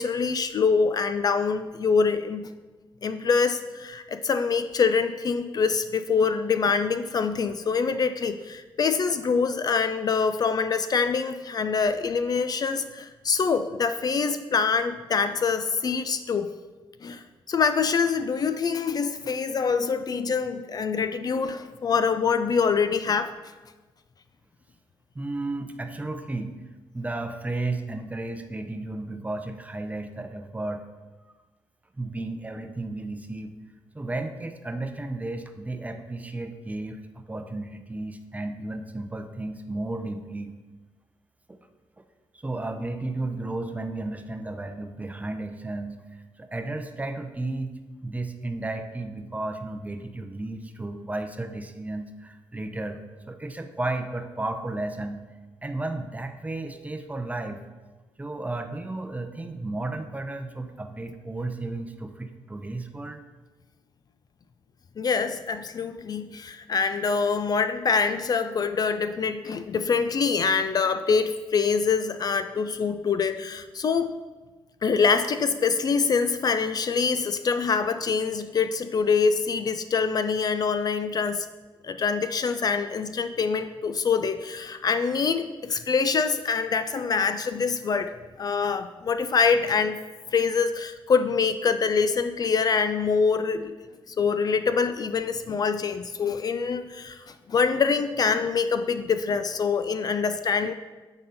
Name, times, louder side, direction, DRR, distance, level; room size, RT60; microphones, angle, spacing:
voice 1, 0.0-2.5 3.0-16.5 17.0-23.3 65.0-74.1 74.8-81.5 81.8-90.0 90.3-93.7 94.2-100.7, left 5 dB, 45° left, 10 dB, 0.4 m, -25 dB
voice 2, 25.1-26.5 26.9-30.8 31.3-31.4 31.9-33.5 33.9-40.5 41.5-41.6 42.0-42.1 42.4-46.0 46.4-47.7 48.0-53.0 53.3-55.2 55.6-57.6 58.2-63.2, right 2 dB, 15° right, 7 dB, 0.7 m, -33 dB
8.9 x 3.9 x 5.4 m, 1.2 s
cardioid pair, 90°, 10 cm